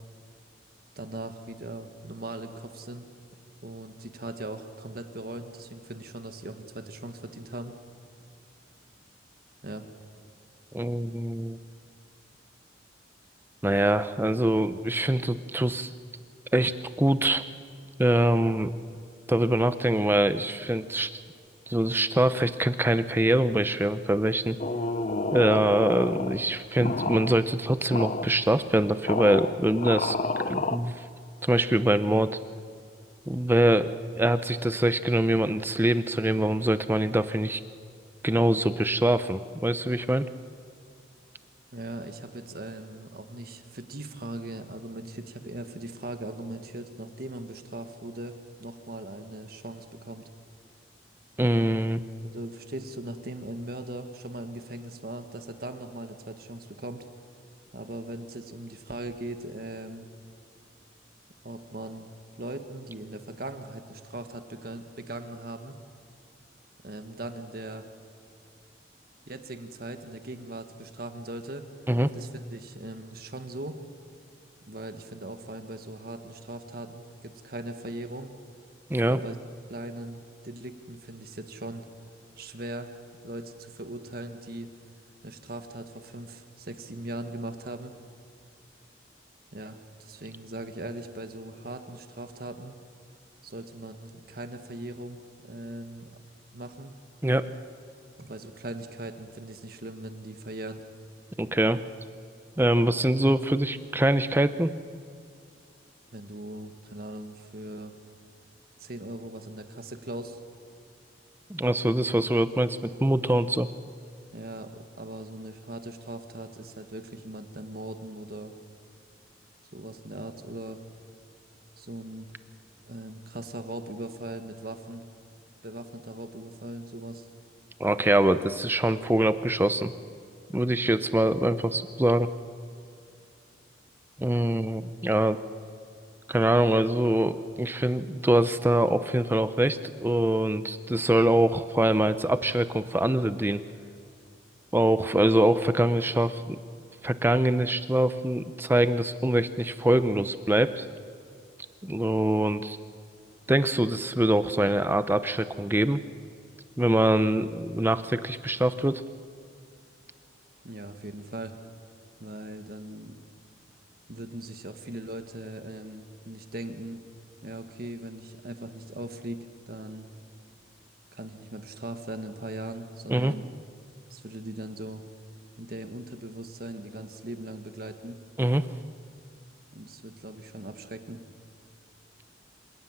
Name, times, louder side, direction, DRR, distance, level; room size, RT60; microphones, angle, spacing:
voice 1, 0.9-3.1 3.6-7.8 9.6-9.8 41.7-50.3 52.2-57.0 57.7-60.1 61.4-62.1 62.4-65.7 66.8-67.9 69.3-71.6 72.1-73.8 74.7-78.3 79.0-79.4 79.7-81.8 82.4-82.9 83.2-84.7 85.2-87.9 89.5-92.8 93.4-96.2 96.5-96.9 98.2-100.8 106.1-107.9 108.8-110.4 114.3-118.6 119.7-120.8 121.8-122.3 122.8-125.0 125.6-127.3 160.6-161.5 162.2-163.2 164.1-167.0 167.4-170.1 171.1-173.4 174.1-175.0 175.6-178.2 179.7-181.2, right 1 dB, 55° right, 7 dB, 1.6 m, -39 dB
voice 2, 10.7-11.6 13.6-15.9 16.5-16.7 17.0-17.4 18.0-18.7 19.3-21.2 21.7-24.6 25.3-30.2 30.5-31.0 31.4-32.4 33.3-37.6 38.2-40.3 51.4-52.0 71.9-72.1 78.9-79.2 97.2-97.5 101.4-101.8 102.6-104.7 111.5-113.7 127.8-129.9 130.5-132.3 134.2-135.4 136.3-143.6 144.7-146.6 147.0-150.9 151.8-152.8 153.5-156.0 156.8-159.0 173.1-173.3 178.4-178.7, right 1 dB, 10° right, 12 dB, 0.7 m, -24 dB
sound 1, 24.6-26.4 26.8-27.4 27.9-28.3 29.1-30.8, left 2 dB, 40° left, 0.7 m, -29 dB
26.5 x 18.0 x 7.4 m, 2.5 s
head